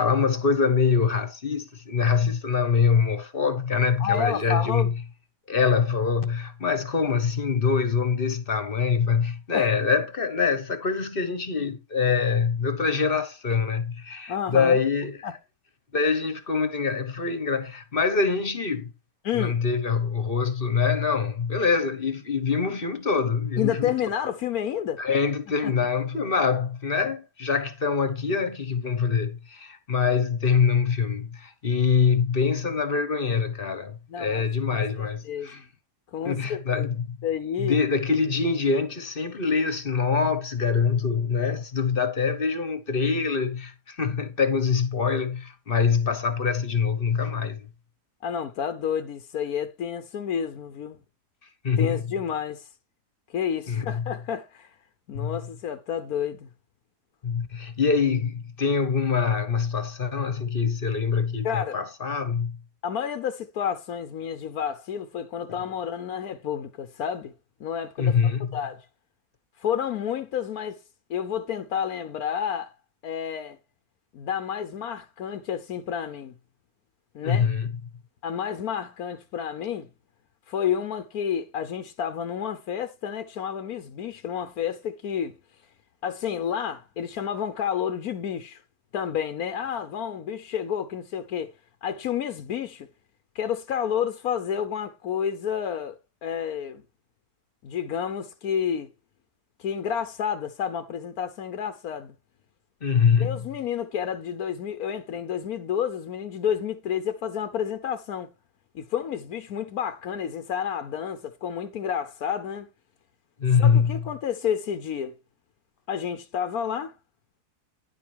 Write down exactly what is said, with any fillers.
falar umas coisas meio racistas, assim, não é racista não, meio homofóbica, né? Porque Ah, ela ela já é de falou? um. Ela falou, mas como assim dois homens desse tamanho? Fa- Né, é porque, né, essas coisas que a gente. É, de outra geração, né? Aham. Daí, daí a gente ficou muito engra... Foi engra... Mas a gente Hum. manteve a- o rosto, né? Não, beleza. E, e vimos o filme todo. Vimos o Ainda filme todo. terminaram o filme ainda? Ainda terminamos o filme, ah, né? Já que estamos aqui, o que que vamos fazer? Mas terminamos o filme. E pensa na vergonheira, cara. Não, É mas com demais, demais. certeza. Com Da- certeza. Isso de- aí. daquele dia em diante, sempre leio a sinopse, garanto, né? Se duvidar até, vejo um trailer, pego uns spoilers, mas passar por essa de novo nunca mais. Ah, não, tá doido. Isso aí é tenso mesmo, viu? Tenso demais. Que isso? Nossa senhora, tá doido. E aí, tem alguma uma situação assim que você lembra que tenha Cara, passado? a maioria das situações minhas de vacilo foi quando eu tava morando na República, sabe? Na época da Uhum. faculdade. Foram muitas, mas eu vou tentar lembrar é, da mais marcante assim pra mim, né? Uhum. A mais marcante pra mim foi uma que a gente estava numa festa, né, que chamava Miss Bicho, era uma festa que, assim, lá eles chamavam calouro de bicho também, né? Ah, vão, o bicho chegou, que não sei o quê. Aí tinha o Miss Bicho, que era os calouros fazer alguma coisa, é, digamos que, que engraçada, sabe? Uma apresentação engraçada. E os Uhum. meninos que era de dois mil, eu entrei em dois mil e doze, os meninos de dois mil e treze iam fazer uma apresentação. E foi um Miss Bicho muito bacana, eles ensaiaram a dança, ficou muito engraçado, né? Só que o que Uhum. aconteceu esse dia? A gente tava lá,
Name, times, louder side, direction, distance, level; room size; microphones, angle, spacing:
voice 1, 0.0-4.9 5.5-15.3 15.9-18.9 19.3-23.9 25.0-35.6 36.2-37.2 37.6-47.7 51.6-52.0 53.7-54.0 55.1-55.4 57.2-62.6 65.5-65.6 68.0-68.5 77.2-77.7 102.8-103.4 113.4-113.9, left 5 dB, 35° left, 1.3 m, -24 dB
voice 2, 4.0-4.9 9.5-9.7 14.3-14.8 15.2-15.3 19.2-19.6 23.6-25.0 25.6-25.7 34.1-35.6 36.1-36.9 37.2-37.8 48.2-51.0 51.8-52.7 53.3-54.7 55.1-56.5 61.4-61.8 62.8-67.3 67.6-68.2 68.5-68.8 69.6-70.8 71.1-72.7 73.0-73.6 74.1-76.3 77.1-77.5 78.2-79.9 80.5-85.4 86.0-88.6 88.9-91.5 91.8-92.9 93.3-96.8 97.6-98.9 99.6-102.1 103.2-108.3 108.7-112.7 113.5-115.1 115.9-116.9, left 8 dB, 65° left, 1.2 m, -30 dB
11.0 x 7.4 x 3.4 m
omnidirectional pair, 1.7 m